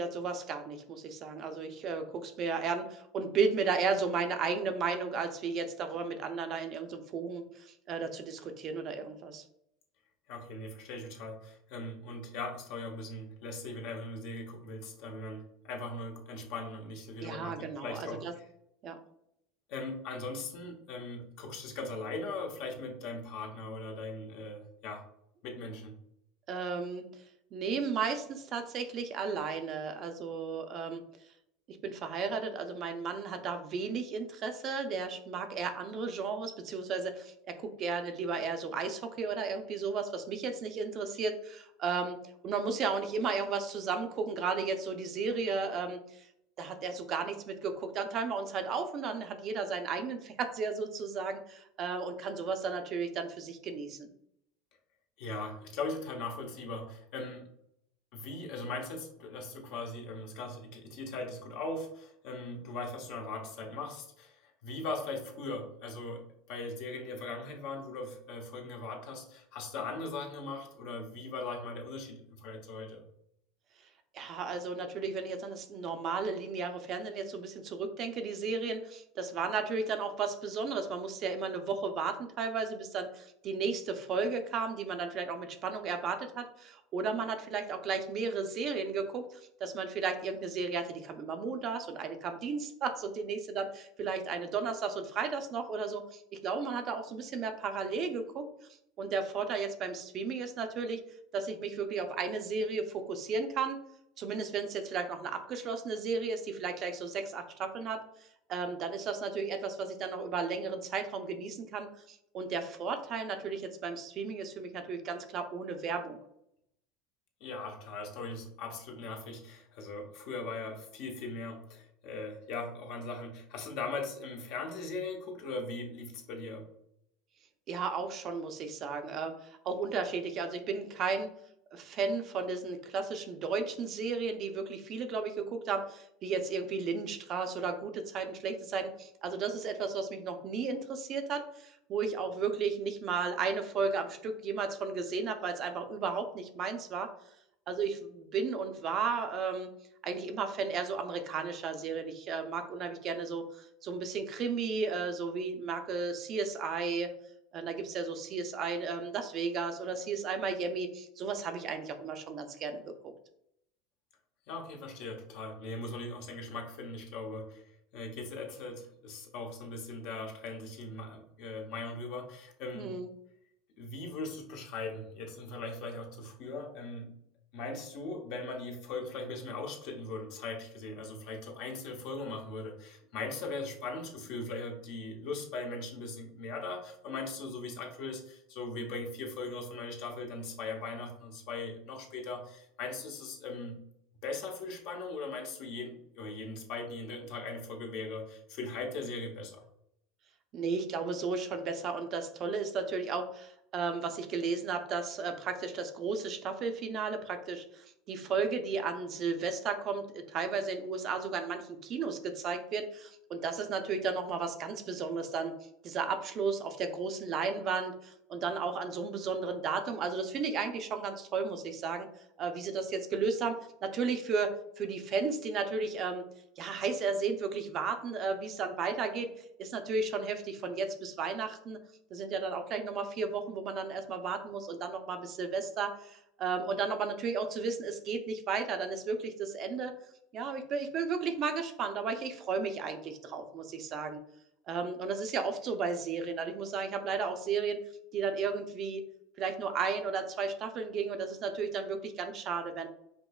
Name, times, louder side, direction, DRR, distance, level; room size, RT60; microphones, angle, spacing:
voice 1, 0.0-9.4 17.2-18.3 18.8-19.0 26.5-27.1 27.5-31.0 31.8-42.2 42.4-46.3 46.6-54.1 74.1-98.4 99.0-101.0 101.3-103.8 104.2-108.0 108.5-116.2 127.7-131.3 131.7-147.1 147.7-149.7 150.0-157.1 157.5-163.1 172.7-173.1 200.5-215.5 215.8-222.1 222.4-226.3 226.6-229.3 229.6-231.8 232.1-239.9 240.3-244.2 244.7-247.8 248.1-249.0 249.4-252.9, right 5 dB, 45° right, 7 dB, 0.5 m, -34 dB
voice 2, 10.3-18.2 19.7-25.0 25.4-25.9 55.2-57.4 58.1-73.0 117.4-126.7 164.5-167.6 167.9-172.9 173.8-177.1 177.5-193.8 194.2-199.6, left 3 dB, 65° left, 2 dB, 0.8 m, -40 dB
5.0 x 2.1 x 2.3 m, 0.74 s
supercardioid pair, 110°, 0 cm